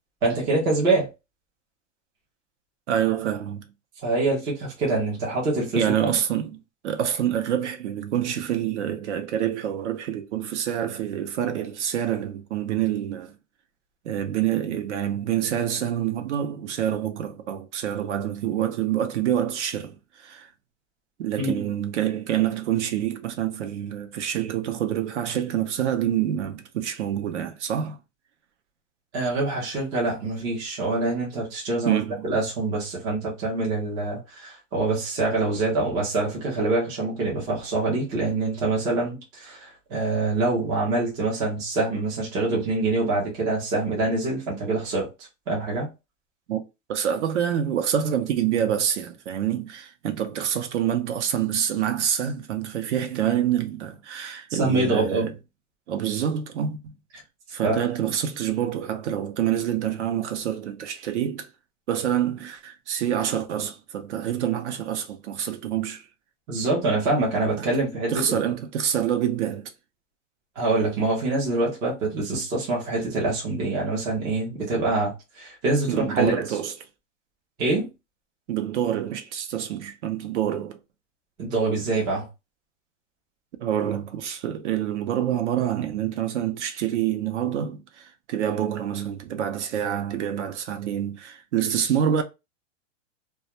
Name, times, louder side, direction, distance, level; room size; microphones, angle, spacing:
voice 1, 0.2-1.1 4.0-6.1 21.4-21.7 29.1-32.0 32.2-45.1 45.5-45.9 54.5-55.3 57.6-57.9 66.5-68.4 70.6-76.4 77.6-77.9 81.4-82.3, right 2 dB, 10° right, 0.4 m, -25 dB
voice 2, 2.9-3.7 5.8-6.6 6.8-13.3 14.0-20.5 21.2-28.0 31.9-32.3 46.5-46.6 46.9-55.3 55.9-56.9 57.5-61.5 61.9-66.1 67.6-67.7 68.1-69.7 75.9-76.7 78.5-80.8 83.6-92.2, right 10 dB, 65° right, 0.7 m, -27 dB
2.2 x 2.2 x 2.8 m
hypercardioid pair, 150°, 38 cm